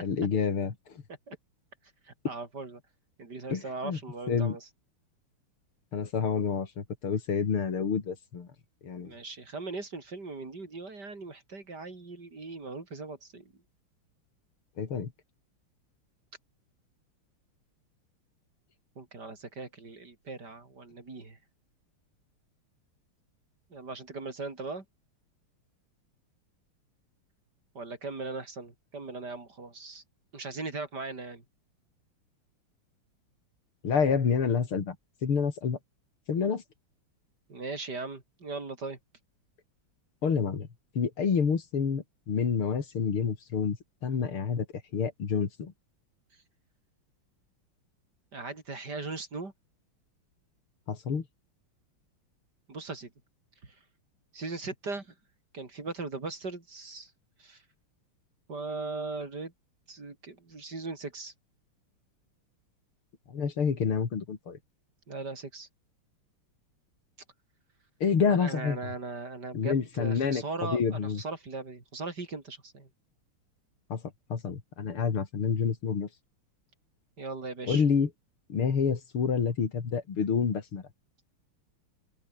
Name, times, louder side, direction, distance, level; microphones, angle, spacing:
voice 1, 0.0-1.0 3.5-4.0 4.3-4.6 5.9-8.5 8.8-9.1 14.8-15.1 33.8-35.0 35.2-35.8 36.3-36.6 40.2-40.7 41.0-43.8 44.0-44.7 44.9-45.7 50.9-51.3 63.3-64.6 68.0-68.8 69.5-71.2 73.9-74.0 74.3-76.1 77.7-78.1 78.5-80.8, left 6 dB, 75° left, 3.5 m, -28 dB
voice 2, 2.0-2.8 3.2-4.7 9.0-13.5 19.0-21.4 23.7-24.8 27.7-30.0 30.3-31.4 37.5-39.0 48.3-49.5 52.7-53.1 53.6-53.8 54.3-55.1 55.5-57.1 57.4-57.6 58.5-59.5 59.9-61.3 65.1-65.7 68.2-72.9 77.2-77.8, right 3 dB, 45° right, 4.4 m, -39 dB
omnidirectional pair, 2.4 m